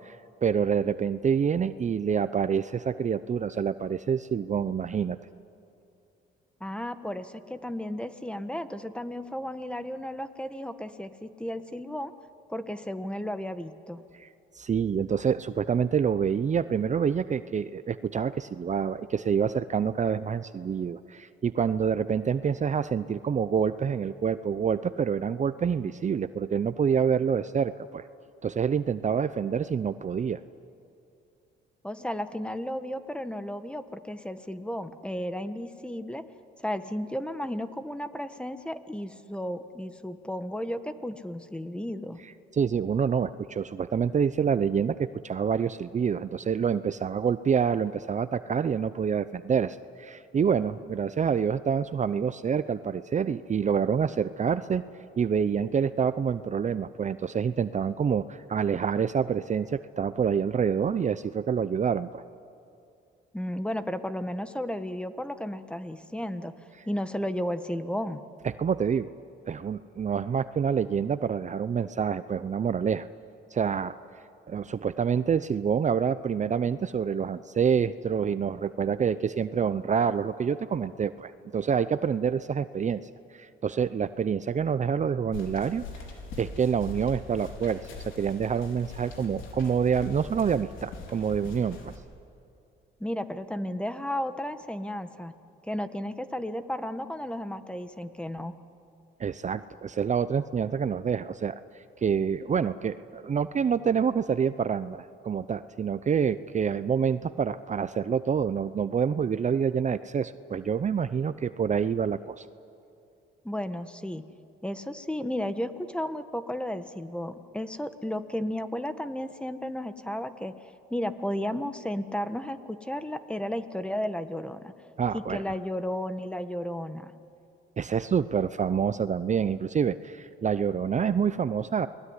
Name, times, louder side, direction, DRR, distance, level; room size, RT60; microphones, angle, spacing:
voice 1, 0.0-5.2 14.2-14.3 14.5-28.0 28.4-30.4 42.5-54.8 55.2-62.2 68.6-69.1 69.5-73.1 73.5-73.9 74.5-83.0 83.3-85.8 86.4-92.0 99.2-112.5 125.0-125.4 127.8-131.9, right 7 dB, 35° right, 13 dB, 0.7 m, -27 dB
voice 2, 6.6-12.1 12.5-14.0 31.8-36.2 36.6-42.2 63.3-66.5 66.9-68.2 93.0-95.3 95.6-98.5 113.4-114.2 114.6-120.5 120.9-124.7 125.1-127.1, left 1 dB, 5° left, 10 dB, 1.4 m, -33 dB
sound 1, 85.3-92.0, left 3 dB, 80° left, 4.6 m, -42 dB
29.5 x 20.5 x 9.8 m, 2.6 s
cardioid pair, 90°, 20 cm